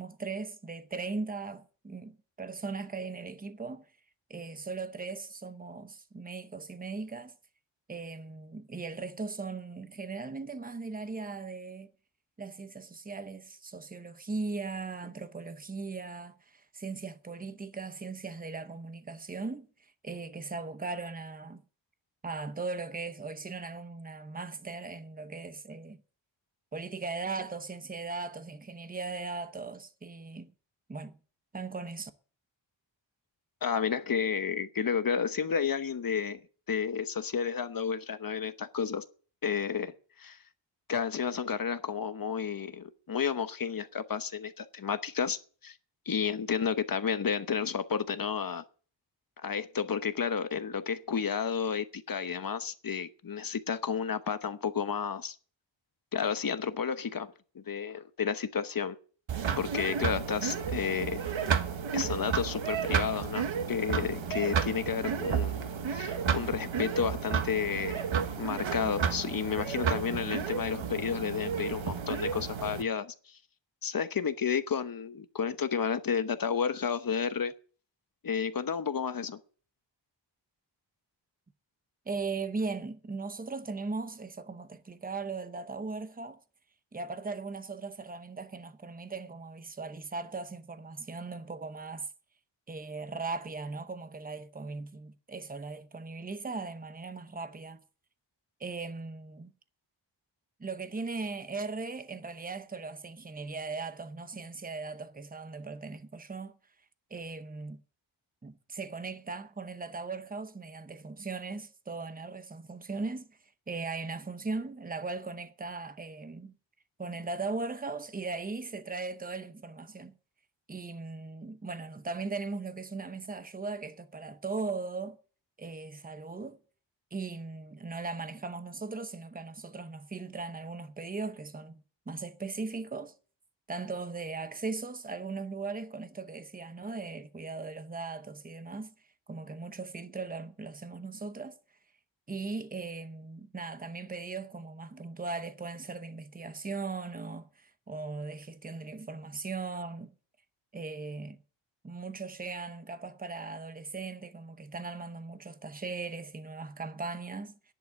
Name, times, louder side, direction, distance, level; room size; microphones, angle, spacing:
voice 1, 0.0-3.8 4.3-7.3 7.9-11.9 12.4-21.6 22.2-26.0 26.7-30.5 30.9-31.2 31.5-32.1 82.1-86.4 86.9-92.1 92.7-97.8 98.6-99.5 100.6-106.6 107.1-107.8 108.4-113.4 113.7-116.5 117.0-120.1 120.7-125.2 125.6-126.6 127.1-133.1 133.7-138.9 139.3-141.6 142.3-150.1 150.7-151.4 151.8-157.6, right 4 dB, 20° right, 0.8 m, -38 dB
voice 2, 33.6-36.4 36.7-39.0 39.4-39.9 40.2-40.4 40.9-45.4 45.6-45.8 46.1-48.6 49.4-55.4 56.1-59.0 59.6-61.6 61.9-68.0 68.4-73.4 73.8-77.5 78.2-79.4, left 6 dB, 45° left, 1.0 m, -31 dB
sound 1, 59.3-72.8, right 7 dB, 85° right, 1.3 m, -32 dB
11.0 x 7.8 x 9.6 m
wide cardioid pair, 175°, 46 cm